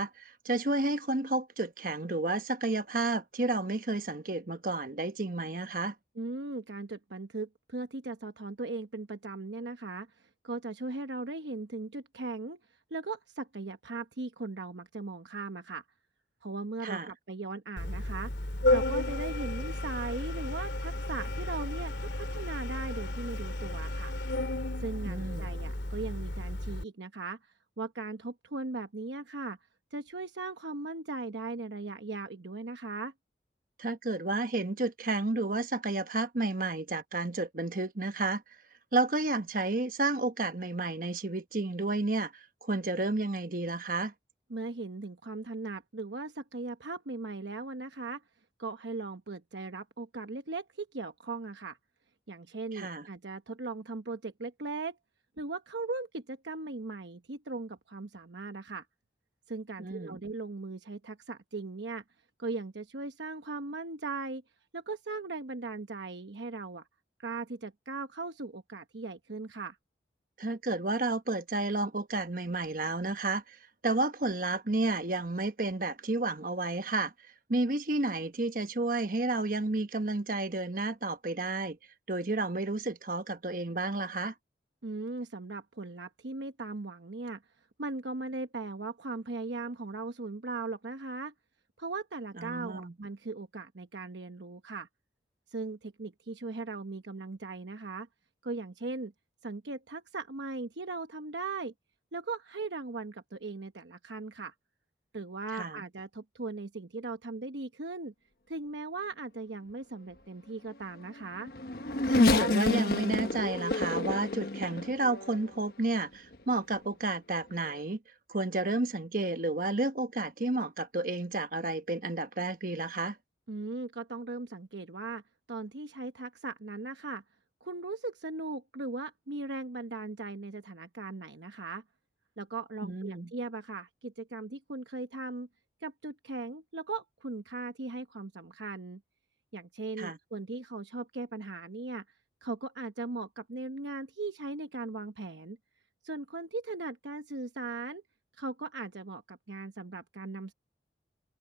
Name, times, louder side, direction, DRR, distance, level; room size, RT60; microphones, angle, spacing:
voice 1, 0.0-5.9 16.8-17.1 25.0-25.5 33.8-38.4 38.9-44.1 52.7-53.1 59.8-60.2 70.4-77.1 77.5-81.8 82.1-84.3 92.4-92.9 105.5-105.8 112.1-118.0 118.3-123.2 132.8-133.3 140.0-140.2, right 2 dB, 50° right, 1.2 m, -31 dB
voice 2, 6.2-12.6 12.9-15.8 16.4-18.3 18.7-24.1 24.8-29.6 29.9-33.1 44.5-48.2 48.6-51.8 52.3-55.0 55.4-58.9 59.5-62.0 62.4-64.4 64.7-66.9 67.2-69.8 84.8-87.4 87.8-91.3 91.8-94.9 95.5-98.1 98.4-99.1 99.4-101.7 102.1-104.5 105.1-108.1 108.5-111.5 123.5-125.2 125.5-127.2 127.6-131.8 132.4-135.5 135.8-139.0 139.5-142.0 142.4-145.6 146.0-148.0 148.4-150.5, right 3 dB, 75° right, 1.0 m, -38 dB
Organ, 17.8-26.8, left 1 dB, 75° left, 2.6 m, -32 dB
Race car auto racing / Accelerating revving vroom, 111.1-115.7 116.3-116.4 117.6-117.7, left 2 dB, 55° left, 1.3 m, -29 dB
open air
head